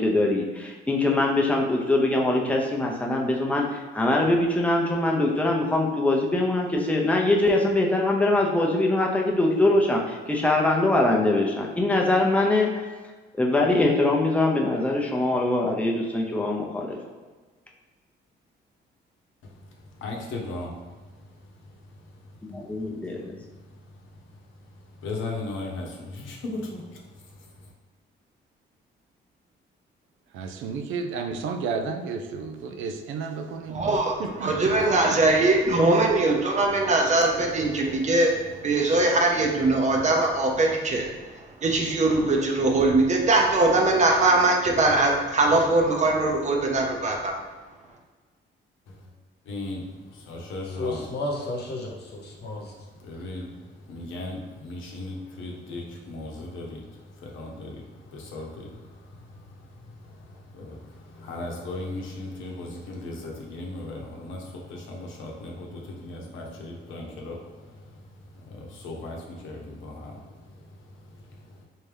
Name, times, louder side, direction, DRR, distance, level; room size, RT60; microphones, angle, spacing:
voice 1, 0.0-12.7 13.4-17.0 22.4-23.3, left 2 dB, 5° left, -1 dB, 0.6 m, -23 dB
voice 2, 20.0-20.7 25.0-27.0 49.5-51.0 53.0-67.9 68.4-70.4 71.3-71.6, left 2 dB, 80° left, -1 dB, 0.8 m, -37 dB
voice 3, 30.3-35.2, right 5 dB, 85° right, 5 dB, 0.4 m, -32 dB
voice 4, 33.7-41.2 41.6-47.3, right 2 dB, 35° right, 1 dB, 0.7 m, -21 dB
voice 5, 50.6-52.7, left 2 dB, 55° left, -1 dB, 1.0 m, -32 dB
3.4 x 2.7 x 3.3 m, 1.3 s
cardioid pair, 90°, 20 cm